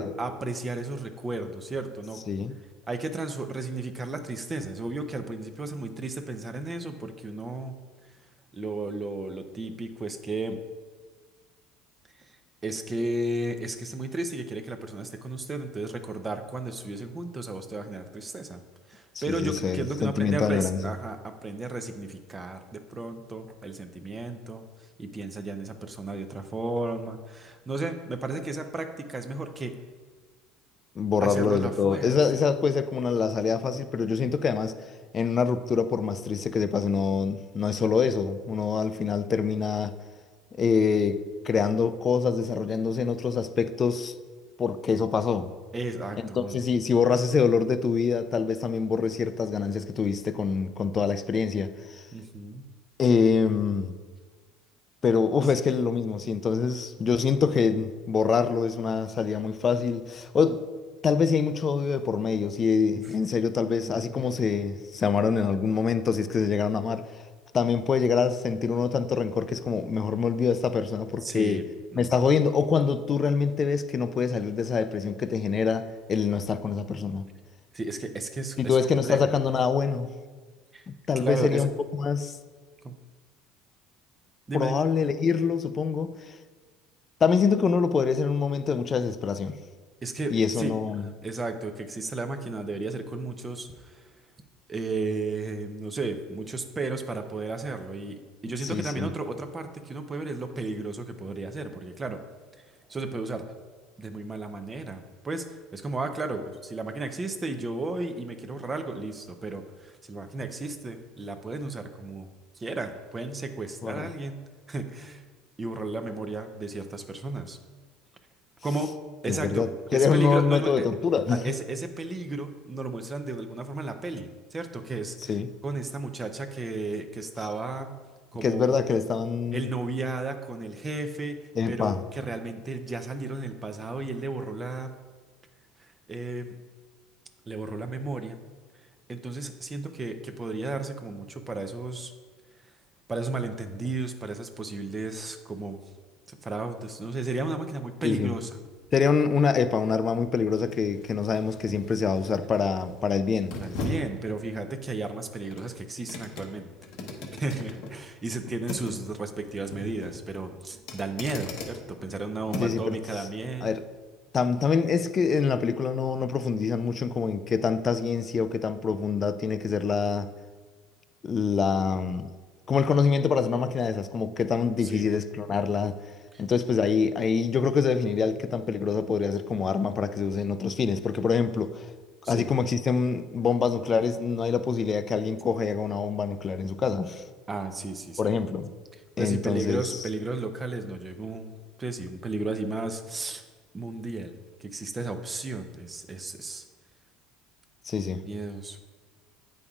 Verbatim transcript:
apreciar esos recuerdos, ¿cierto? No, Sí, hay que transfor- resignificar la tristeza. Es obvio que al principio va a ser muy triste pensar en eso porque uno, lo, lo, lo típico es que, es que, es que esté muy triste y que quiere que la persona esté con usted, entonces recordar cuando estuviesen juntos a vos te va a generar tristeza. Pero sí, yo creo que ese es lo que uno aprende a, sentimiento de res- añoranza. ajá, aprende a resignificar de pronto el sentimiento y piensa ya en esa persona de otra forma. No sé, me parece que esa práctica es mejor que Borrarlo hacerlo en del todo. afuera. Esa, esa puede ser como una, la salida fácil, pero yo siento que además en una ruptura, por más triste que se pase, no, no es solo eso. Uno al final termina eh, creando cosas, desarrollándose en otros aspectos porque eso pasó. Entonces, Exacto. si, si borras ese dolor de tu vida, tal vez también borres ciertas ganancias que tuviste con, con toda la experiencia. Ujú. Em, pero, uf, es que es lo mismo, sí. Entonces, yo siento que borrarlo es una salida muy fácil. O tal vez si hay mucho odio de por medio, si en serio, tal vez, así como se, se amaron en algún momento, si es que se llegaron a amar, también puede llegar a sentir uno tanto rencor que es como, mejor me olvido de esta persona porque Sí, me está jodiendo. O cuando tú realmente ves que no puedes salir de esa depresión que te genera el no estar con esa persona. sí, es que es, que es, Y tú es ves que no está complejo. sacando nada bueno. Tal vez Claro, sería es... un poco más ¿cómo? Dime, dime. probable elegirlo, supongo. También siento que uno lo podría hacer en un momento de mucha desesperación. Es Y que eso sí, no. exacto, que exista la máquina debería ser con muchos, eh, no sé, muchos peros para poder hacerlo. Y, y yo siento que Sí, también sí. otro, otra parte que uno puede ver es lo peligroso que podría ser, porque claro, eso se puede usar de muy mala manera. Pues es como, ah, claro, si la máquina existe y yo voy y me quiero borrar algo, listo, pero si la máquina existe, la pueden usar como quieran, pueden secuestrar a Correcto. alguien y borrar la memoria de ciertas personas. Como, Es verdad. exacto, ese Sería un peligro, nuevo no lo- método de eh, tortura. ah, ese, ese peligro nos lo muestran de alguna forma en la peli, ¿cierto? Que es Sí. con esta muchacha que, que estaba Que es verdad que le como el estaban. noviada con el jefe, Epa. pero que realmente ya salieron en el pasado y él le borró la, eh, le borró la memoria. Entonces siento que, que podría darse como mucho para esos, para esos malentendidos, para esas posibles como fraudes, no sé, sería una máquina muy Sí, sí. peligrosa. Sería un- una, epa, un arma muy peligrosa que, que no sabemos que siempre se va a usar para, para el Para bien. el bien, pero fíjate que hay armas peligrosas que existen actualmente y se tienen sus respectivas medidas, pero dan miedo, ¿cierto? Pensar en una bomba Sí, sí, pero atómica da a miedo. ver, tam- también es que en la película no, no profundizan mucho en como en qué tanta ciencia o qué tan profunda tiene que ser la, la, como el conocimiento para hacer una máquina de esas, como qué tan difícil es Sí, clonarla. Entonces, pues ahí, ahí yo creo que se definiría el qué tan peligrosa podría ser como arma para que se use en otros fines. Porque, por ejemplo, así como sí. existen bombas nucleares, no hay la posibilidad de que alguien coja y haga una bomba nuclear en su casa, Ah, sí, sí, por sí. ejemplo. Pues sí, peligros, Entonces, peligros locales, no llegó, pues sí, un peligro así más mundial, que exista esa opción, es, es, es sí, muy sí. miedoso.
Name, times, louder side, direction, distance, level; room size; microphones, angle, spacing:
voice 1, 0.0-2.2 2.9-7.8 8.5-10.6 12.6-18.6 18.9-24.7 25.0-29.7 31.2-32.2 45.7-46.6 52.1-52.7 63.6-64.1 71.2-72.1 77.7-78.8 79.0-79.2 80.7-80.9 81.2-81.7 82.8-83.0 84.5-84.8 90.0-90.7 91.2-94.1 94.7-102.2 102.9-103.4 104.0-112.3 112.6-115.2 115.6-117.6 118.6-119.0 119.2-120.8 121.3-125.4 125.6-128.0 128.3-128.8 129.5-134.9 135.8-136.5 137.5-138.4 139.1-142.1 143.1-145.8 146.3-148.5 153.6-156.7 157.3-163.7 174.8-175.1 176.3-176.4 182.2-182.5 187.5-188.2 189.2-193.4 193.7-194.3 194.6-196.6 198.3-198.8, right 2 dB, 20° right, 0.5 m, -34 dB
voice 2, 19.2-20.8 31.0-34.7 35.1-39.9 40.5-44.1 44.6-45.5 46.4-52.0 53.0-53.9 55.0-60.6 61.0-67.1 67.5-71.6 72.0-77.2 78.6-80.1 80.9-82.4 84.5-86.3 87.2-89.6 90.3-91.0 98.7-99.1 113.8-114.1 119.3-121.5 125.3-125.5 128.4-129.7 131.6-132.0 148.0-148.3 148.9-153.5 162.6-163.0 163.6-163.8 164.3-170.3 171.2-172.3 172.7-176.0 176.4-181.9 182.3-187.2 188.2-188.7 189.2-190.0 197.9-198.2, left 6 dB, 35° left, 0.3 m, -25 dB
sound 1, 148.5-162.9 163.4-163.5, left 2 dB, 75° left, 0.9 m, -40 dB
8.3 x 5.3 x 2.4 m
supercardioid pair, 105°, 0 cm